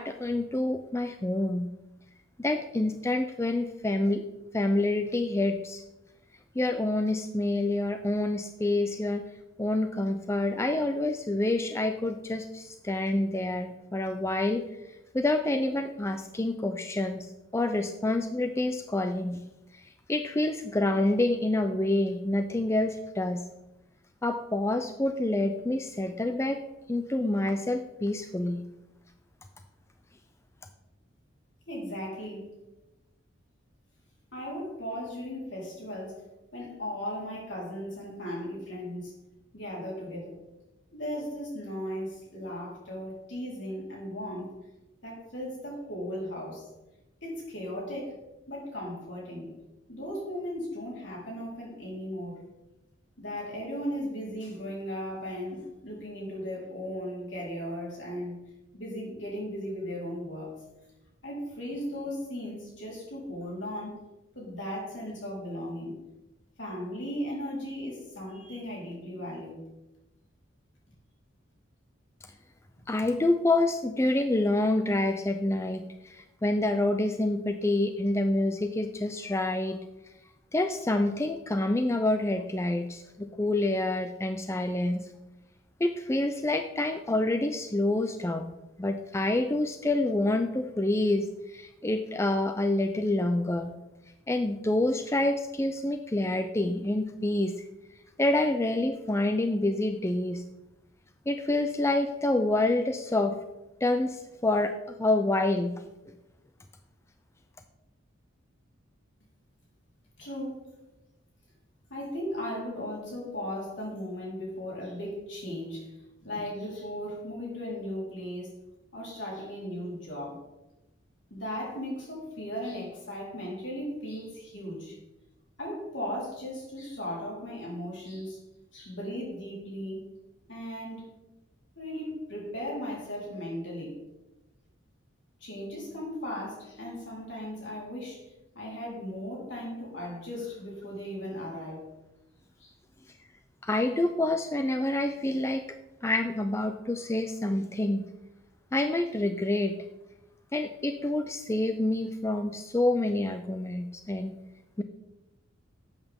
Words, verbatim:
into my home. That instant when family familiarity hits, your own smell, your own space, your own comfort. I always wish I could just stand there for a while without anyone asking questions or responsibilities calling. It feels grounding in a way nothing else does. A pause would let me settle back into myself peacefully. Exactly. I would pause during festivals when all my cousins and family friends gather together. There's this noise, laughter, teasing, and warmth that fills the whole house. It's chaotic but comforting. Those moments don't happen often anymore. That everyone is busy growing up and looking into their own careers and busy getting busy with their own works. I'd freeze those scenes just to hold on to that sense of belonging. Family energy is something I deeply value. I do pause during long drives at night when the road is empty and the music is just right. There's something calming about headlights, the cool air, and silence. It feels like time already slows down, but I do still want to freeze it uh, a little longer. And those drives gives me clarity and peace that I rarely find in busy days. It feels like the world softens for a while. True. I think I would also pause the moment before a big change, like before moving to a new place or starting a new job. That mix of fear and excitement really feels huge. I would pause just to sort out my emotions, breathe deeply, and really prepare myself mentally. Changes come fast, and sometimes I wish I had more time to adjust before they even arrive. I do pause whenever I feel like I am about to say something I might regret, and it would save me from so many arguments and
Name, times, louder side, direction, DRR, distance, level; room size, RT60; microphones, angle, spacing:
voice 1, 0.0-1.7 2.4-4.2 4.5-5.8 6.6-9.2 9.6-14.6 15.1-17.3 17.5-19.4 19.7-23.4 24.2-26.6 26.9-28.6 72.9-79.8 80.5-85.1 85.8-93.7 94.3-97.5 98.2-100.4 101.3-103.4 103.8-105.7 143.6-145.6 146.0-148.0 148.7-149.7 150.5-154.4 154.8-154.9, left 2 dB, 15° left, 7 dB, 0.4 m, -27 dB
voice 2, 31.7-32.6 34.3-36.2 36.5-39.1 39.5-40.4 40.9-44.5 45.0-46.7 47.2-48.2 48.5-49.5 49.9-52.4 53.2-58.4 58.7-60.6 61.2-64.0 64.4-66.0 66.6-69.6 110.2-110.7 111.9-115.9 116.2-118.6 118.9-120.4 121.3-125.0 125.6-128.4 128.7-130.0 130.5-131.1 131.8-134.0 135.4-138.2 138.5-141.9 142.6-142.7, equal, 70° left, -3 dB, 4.0 m, -37 dB
12.5 x 8.0 x 3.6 m, 0.99 s
head